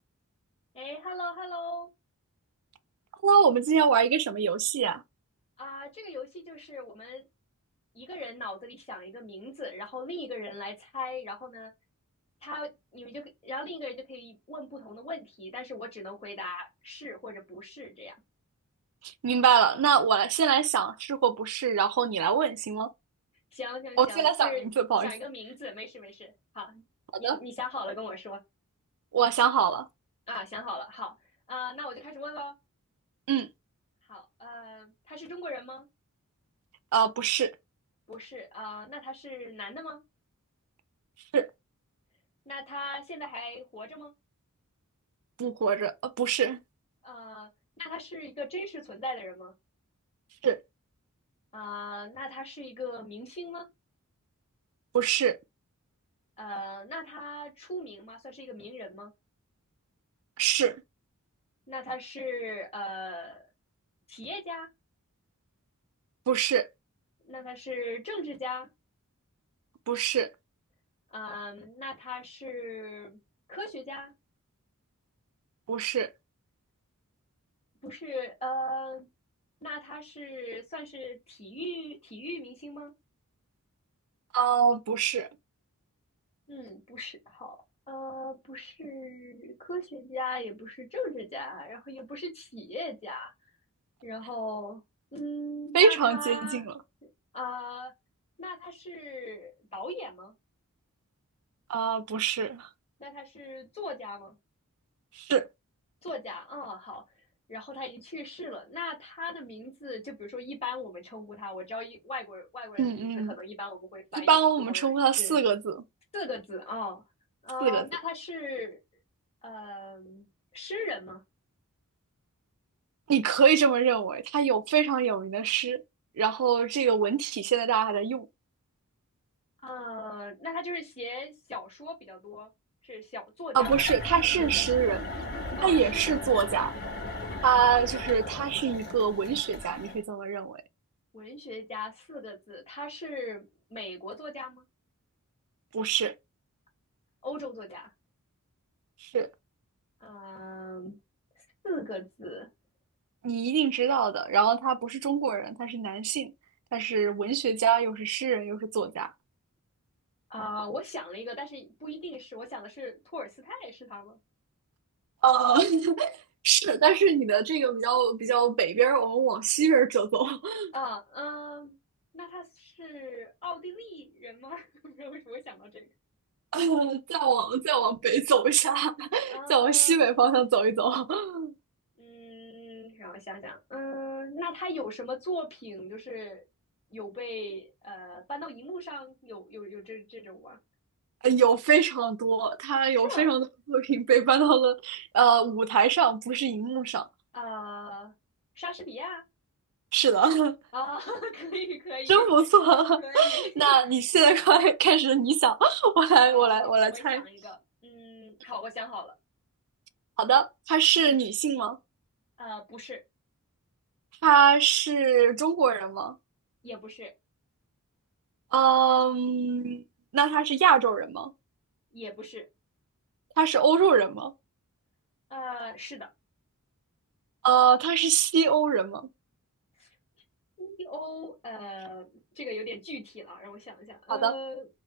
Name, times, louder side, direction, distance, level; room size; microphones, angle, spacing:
voice 1, 0.7-1.9 5.6-7.3 7.9-11.7 12.4-18.1 23.5-24.7 25.0-26.8 27.2-28.4 30.3-31.1 31.5-32.5 34.1-35.9 38.1-40.0 42.5-44.1 47.0-47.5 47.8-49.5 51.5-53.7 56.4-59.1 61.7-63.5 64.1-64.7 67.2-68.7 71.1-73.2 73.5-74.1 77.8-79.1 79.6-82.9 86.5-87.6 87.9-93.3 94.0-94.8 95.1-96.7 97.0-97.9 98.4-100.3 103.0-104.4 106.0-107.0 107.5-114.4 114.7-115.4 116.1-117.0 117.4-118.8 119.4-121.2 129.6-132.5 132.8-133.9 134.4-134.9 135.6-136.3 141.1-144.7 147.2-147.9 150.0-151.0 151.6-152.5 160.3-164.2 170.7-171.7 172.1-175.9 179.3-180.0 182.0-186.4 186.9-190.6 192.9-193.3 197.3-198.1 198.6-199.2 200.7-202.3 203.0-203.8 206.2-207.6 207.8-209.1 211.0-211.2 212.4-213.0 216.6-217.1 221.9-222.5 225.3-226.1 229.8-229.9 230.6-234.7, left 1 dB, 30° left, 1.2 m, -39 dB
voice 2, 3.2-5.0 19.2-22.9 24.0-24.5 24.8-25.1 27.2-27.4 29.1-29.9 33.3-33.5 36.9-37.5 41.3-41.5 45.4-46.6 50.4-50.6 54.9-55.4 60.4-60.8 66.3-66.7 69.9-70.3 75.7-76.1 84.3-85.3 95.7-96.7 101.7-102.7 105.3-105.4 112.8-113.3 114.3-115.8 117.6-117.8 123.1-125.8 126.2-128.3 133.5-135.0 135.6-136.7 137.4-140.6 145.7-146.1 149.1-149.3 153.2-156.3 156.7-159.1 165.2-170.7 176.5-181.5 191.2-197.1 199.9-200.6 202.1-207.2 210.2-211.8 214.2-216.2 218.5-219.8 220.1-221.3 223.4-224.3 227.4-229.0 234.1-234.3, right 7 dB, 85° right, 0.4 m, -23 dB
sound 1, 133.6-140.0, left 2 dB, 45° left, 1.0 m, -36 dB
3.2 x 2.2 x 2.9 m
head